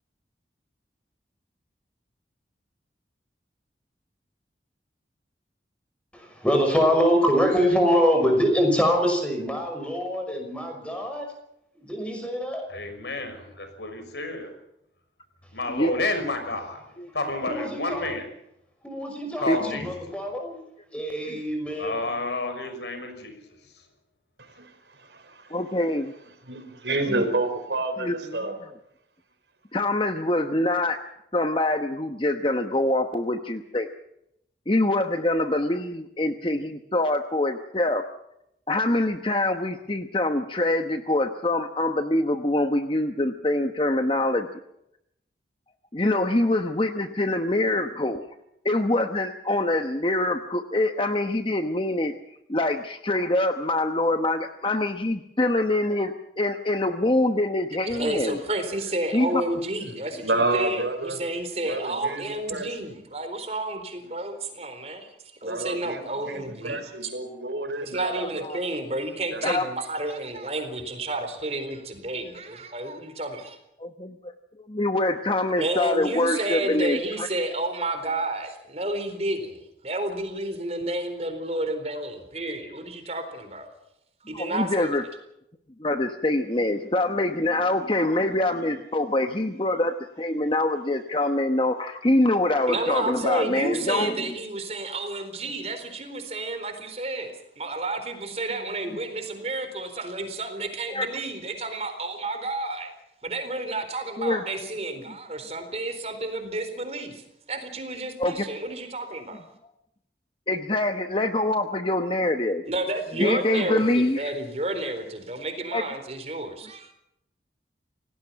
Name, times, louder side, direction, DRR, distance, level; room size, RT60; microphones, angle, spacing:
voice 1, 6.1-11.3 11.8-12.6 15.9-16.0 17.4-18.1 18.8-20.6 20.9-22.0, equal, 5° left, 3 dB, 5.9 m, -24 dB
voice 2, 12.7-14.5 15.5-16.8 17.1-18.3 19.4-19.9 21.7-23.4, left 2 dB, 80° left, 7 dB, 6.1 m, -30 dB
voice 3, 24.4-24.7 25.0-25.6 26.5-28.6 60.2-61.2 61.6-62.7 65.4-68.5 69.3-69.5, right 2 dB, 80° right, 7 dB, 4.9 m, -29 dB
voice 4, 25.5-26.1 27.1-27.2 28.0-28.2 29.7-31.0 31.3-33.9 34.7-38.0 38.7-44.5 45.9-48.3 48.6-52.1 52.5-58.4 59.1-59.4 68.0-68.1 68.4-68.6 69.4-69.6 73.8-74.2 74.6-77.3 84.3-85.0 85.8-94.2 100.9-101.1 104.2-104.4 108.2-108.4 110.5-112.6 113.2-114.4 115.7-115.8, left 1 dB, 30° left, 7 dB, 1.0 m, -25 dB
voice 5, 57.8-65.1 65.4-67.1 67.8-73.6 75.6-83.7 84.2-85.1 92.7-102.9 103.2-107.2 107.5-109.4 112.7-116.9, right 2 dB, 35° right, 7 dB, 4.2 m, -31 dB
27.0 x 18.0 x 5.9 m, 0.79 s
head